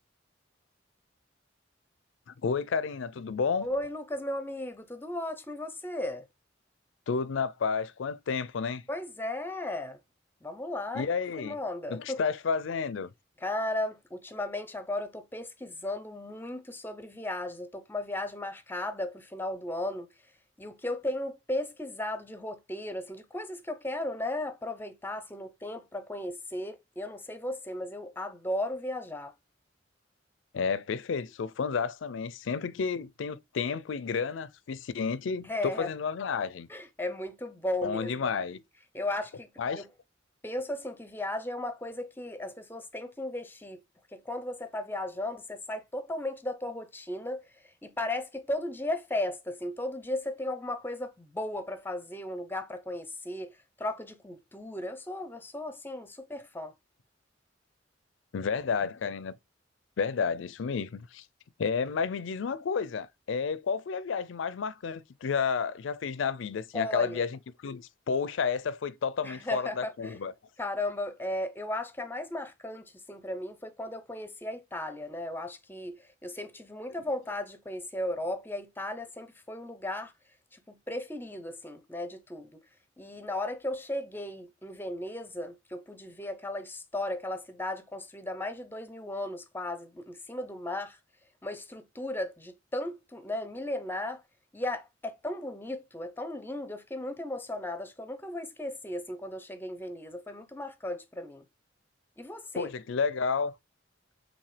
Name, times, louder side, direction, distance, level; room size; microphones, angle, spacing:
voice 1, 2.3-3.7 7.1-8.8 10.9-11.6 11.9-13.1 30.5-36.7 37.8-38.6 39.6-39.9 58.3-59.4 60.0-61.2 61.6-70.3 102.5-103.5, left 5 dB, 85° left, 0.4 m, -31 dB
voice 2, 3.6-6.3 8.9-10.0 10.4-11.0 11.4-12.2 13.4-20.1 20.6-29.3 35.5-35.9 36.7-38.2 38.9-39.9 40.4-43.8 44.1-56.7 66.7-67.2 69.2-70.2 70.6-80.1 80.5-82.6 83.0-91.0 91.4-94.2 94.5-101.5 102.2-102.7, left 1 dB, 10° left, 0.6 m, -36 dB
5.7 x 2.7 x 3.2 m
head